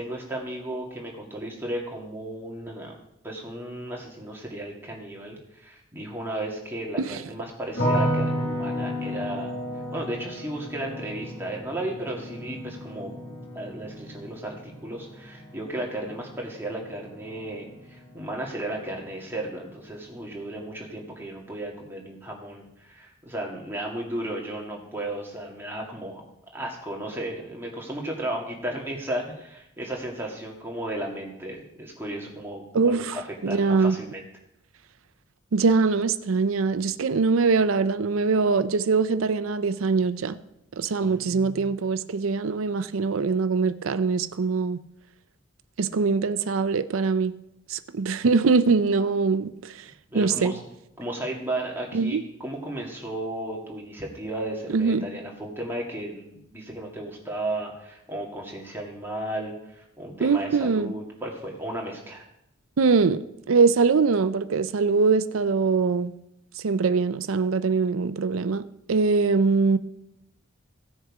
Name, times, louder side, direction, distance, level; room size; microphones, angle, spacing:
voice 1, 0.0-2.9 3.2-9.5 9.9-13.2 13.5-26.2 26.5-34.2 41.0-41.7 50.1-50.6 51.0-62.2, right 1 dB, 10° right, 2.0 m, -34 dB
sound 1, 7.8-18.8 19.1-19.8, equal, 75° left, 4.5 m, -33 dB
voice 2, 32.7-33.2 33.4-34.0 35.5-40.4 40.8-44.8 45.8-47.3 47.7-49.8 50.1-50.5 51.9-52.2 54.7-55.1 60.2-60.9 62.8-63.2 63.5-66.1 66.6-69.8, right 4 dB, 90° right, 0.5 m, -22 dB
16.0 x 6.5 x 4.9 m
head